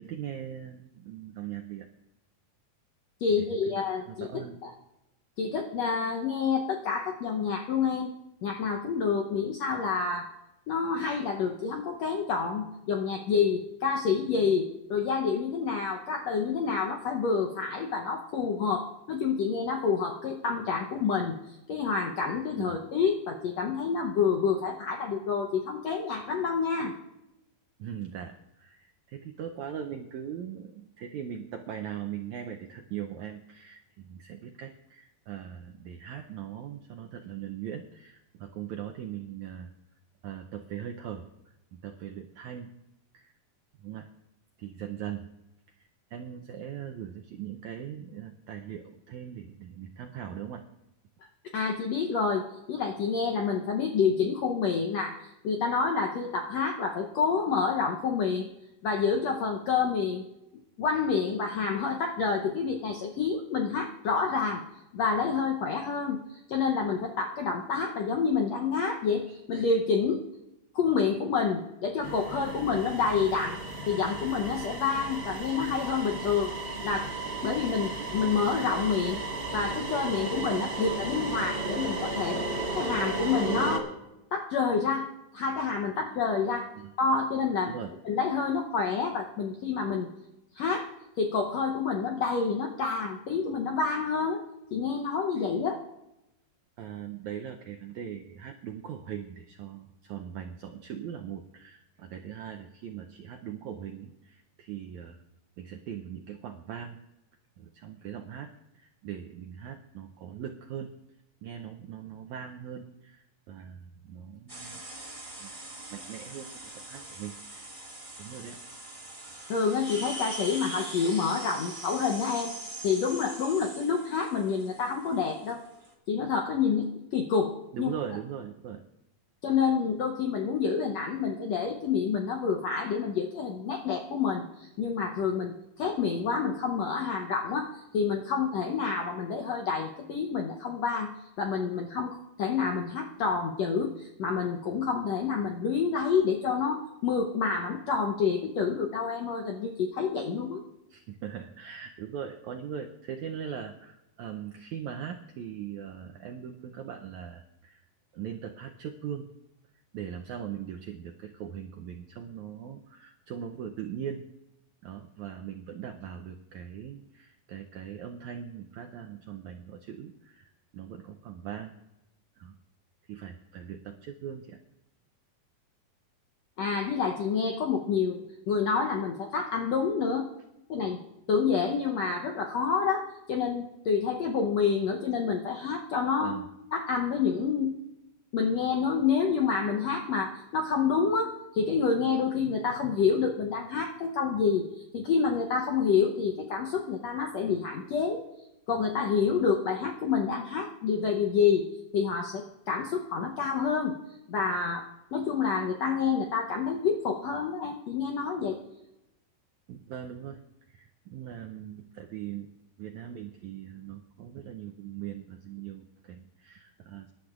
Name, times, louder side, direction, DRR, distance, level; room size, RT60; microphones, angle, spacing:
voice 1, 0.0-1.9 3.7-3.8 4.1-4.6 22.6-22.8 27.8-39.7 40.2-41.2 41.7-42.7 43.1-43.3 43.8-44.1 44.6-45.3 45.8-50.6 86.7-86.9 87.6-87.9 95.4-95.5 96.8-105.2 105.6-107.0 107.6-108.5 108.7-110.9 111.4-114.8 115.4-115.5 115.9-117.8 118.2-118.6 127.7-128.8 150.9-157.8 158.1-159.3 159.9-164.3 164.8-171.7 172.4-172.6 173.1-174.6 186.2-186.5 209.7-210.4 210.7-212.5 212.8-217.1, right 9 dB, 85° right, 4 dB, 1.7 m, -40 dB
voice 2, 3.2-4.3 4.6-4.7 5.4-8.1 8.4-10.3 10.7-21.4 21.7-26.9 51.5-58.5 58.8-60.3 60.8-64.6 64.9-70.2 70.7-73.6 73.9-76.5 76.8-77.1 77.4-79.2 79.5-82.4 82.7-83.9 84.3-85.1 85.3-86.7 87.0-87.7 88.0-90.1 90.5-90.9 91.2-94.4 94.7-95.8 119.5-122.5 122.8-125.6 126.1-127.9 129.4-141.1 141.4-150.6 176.6-178.2 178.5-180.3 180.7-181.0 181.3-186.3 186.7-187.7 188.3-194.7 194.9-198.2 198.7-201.7 201.9-204.0 204.3-204.9 205.1-208.6, left 5 dB, 80° left, 2 dB, 1.5 m, -28 dB
sound 1, 72.0-83.8, right 2 dB, 55° right, 0.6 m, -34 dB
Water Bathroom Toilet Flush, 114.5-125.9, right 1 dB, 15° right, 1.1 m, -42 dB
25.0 x 11.5 x 2.4 m, 0.93 s
omnidirectional pair, 4.2 m